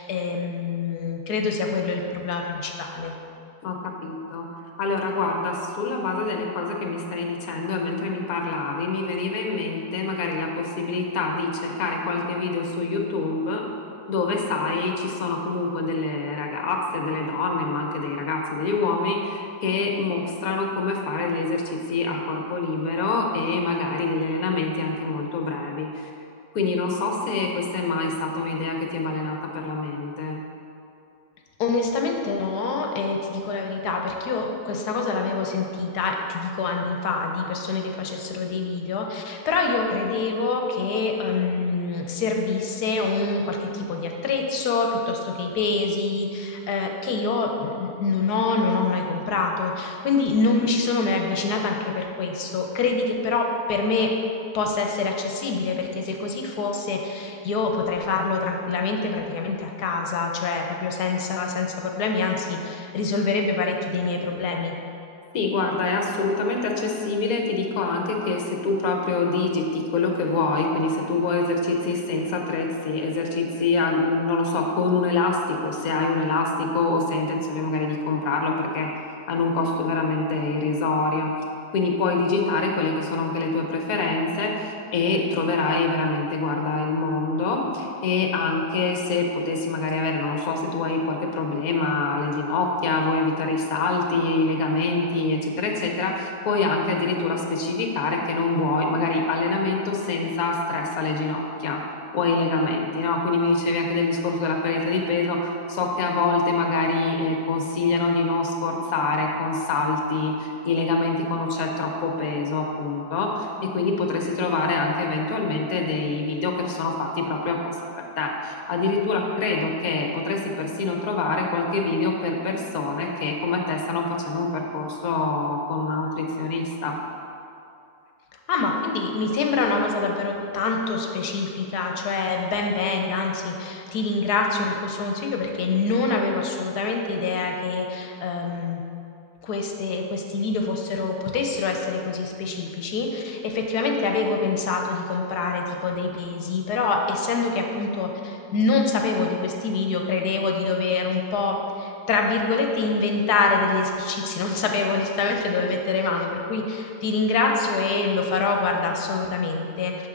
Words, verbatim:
Ehm, credo sia quello il problema principale. Ho capito. Allora guarda, sulla base delle cose che mi stai dicendo e mentre mi parlavi, mi veniva in mente magari la possibilità di cercare qualche video su YouTube dove, sai, ci sono comunque delle ragazze, delle donne, ma anche dei ragazzi, degli uomini che mostrano come fare degli esercizi a corpo libero e magari degli allenamenti anche molto brevi. Quindi non so se questa è mai stata un'idea che ti è balenata per la mente. Onestamente no, e ti dico la verità, perché io questa cosa l'avevo sentita, ti dico anni fa, di persone che facessero dei video, però io credevo che, uhm, servisse un qualche tipo di attrezzo, piuttosto che i pesi, ehm, che io n n non ho non ho mai comprato. Quindi non mi ci sono mai avvicinata anche per questo. Credi che però per me possa essere accessibile? Perché se così fosse io potrei farlo tranquillamente praticamente a casa, cioè proprio senza senza problemi, anzi risolverebbe parecchio dei miei problemi. Sì, guarda, è assolutamente accessibile. Ti dico anche che se tu proprio digiti quello che vuoi, quindi se tu vuoi esercizi senza attrezzi, esercizi, a- non lo so, con un elastico, se hai un elastico o se hai intenzione magari di comprarlo perché hanno un costo veramente irrisorio. Quindi puoi digitare quelle che sono anche le tue preferenze e troverai veramente, guarda, il mondo. E anche se potessi magari avere, non lo so, se tu hai qualche problema alle ginocchia, vuoi evitare i salti, i legamenti, eccetera, eccetera, puoi anche addirittura specificare che non vuoi magari allenamento senza stress alle ginocchia o ai legamenti, no? Quindi mi dicevi anche del discorso della perdita di peso, so che a volte magari eh, consigliano di non sforzare con salti i legamenti quando c'è troppo peso, appunto, e quindi potresti trovare anche eventualmente dei video che sono fatti proprio apposta per te. Addirittura credo che potresti persino trovare qualche video per persone che come te stanno facendo un percorso con una nutrizionista. Ah, ma quindi mi sembra una cosa davvero tanto specifica, cioè ben venga, anzi ti ringrazio per questo consiglio perché non avevo assolutamente idea che, ehm, queste questi video fossero potessero essere così specifici. Effettivamente avevo pensato di comprare tipo dei pesi, però essendo che appunto non sapevo di questi video, credevo di dover un po', tra virgolette, "inventare" degli esercizi, non sapevo onestamente dove mettere mano, per cui ti ringrazio e lo farò, guarda, assolutamente.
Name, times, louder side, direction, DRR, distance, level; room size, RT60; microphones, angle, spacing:
voice 1, 0.0-3.1 31.6-54.1 54.5-64.7 128.5-138.8 139.4-160.1, left 4 dB, 85° left, 2 dB, 1.2 m, -25 dB
voice 2, 4.0-4.4 4.8-13.6 14.1-26.1 26.5-30.4 65.3-78.9 79.3-81.3 81.7-101.8 102.1-113.5 113.7-117.8 118.2-126.9, left 3 dB, 70° left, 1 dB, 1.2 m, -25 dB
8.7 x 6.2 x 2.5 m, 2.6 s
omnidirectional pair, 1.7 m